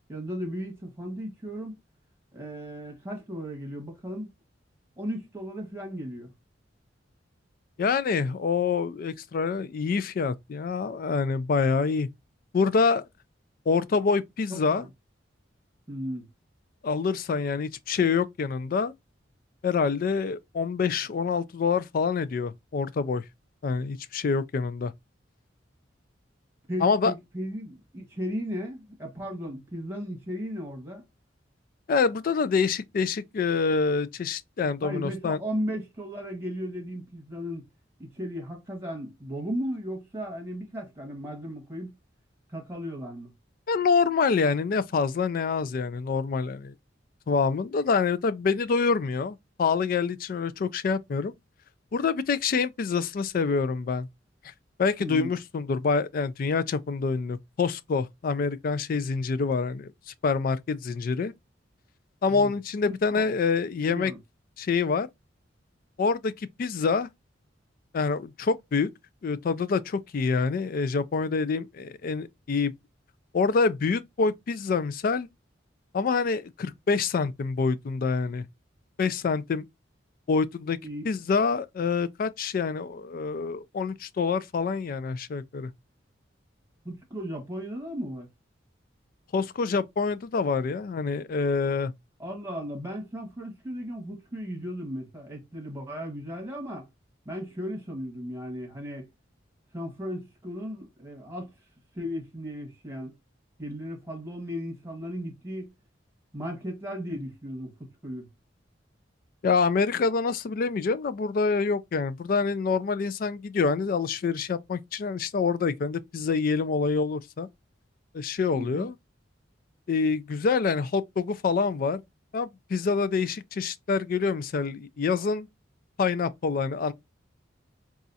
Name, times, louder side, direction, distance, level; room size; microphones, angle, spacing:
voice 1, 0.1-1.8 2.3-4.3 5.0-6.3 14.5-14.9 15.9-16.2 26.7-31.0 34.8-37.6 38.0-42.0 42.5-43.3 55.0-55.3 62.3-62.5 63.1-63.3 63.8-64.2 80.8-81.0 86.8-88.3 92.2-96.9 97.2-99.1 99.7-101.5 101.9-103.1 103.6-105.7 106.3-108.3 118.6-118.9, equal, 15° right, 1.3 m, -35 dB
voice 2, 7.8-12.1 12.5-13.0 13.7-14.9 16.8-18.9 19.6-23.2 23.6-24.9 26.8-27.1 31.9-35.4 43.7-46.7 47.3-51.3 51.9-54.1 54.8-59.9 60.2-61.3 62.2-64.1 64.6-65.1 66.0-67.1 67.9-68.9 69.2-72.7 73.3-75.3 75.9-78.5 79.0-79.6 80.3-80.8 81.0-85.7 89.3-91.9 109.4-117.5 118.1-118.9 119.9-122.0 122.3-125.5 126.0-126.9, left 5 dB, 50° left, 0.3 m, -26 dB
4.1 x 2.4 x 2.6 m
head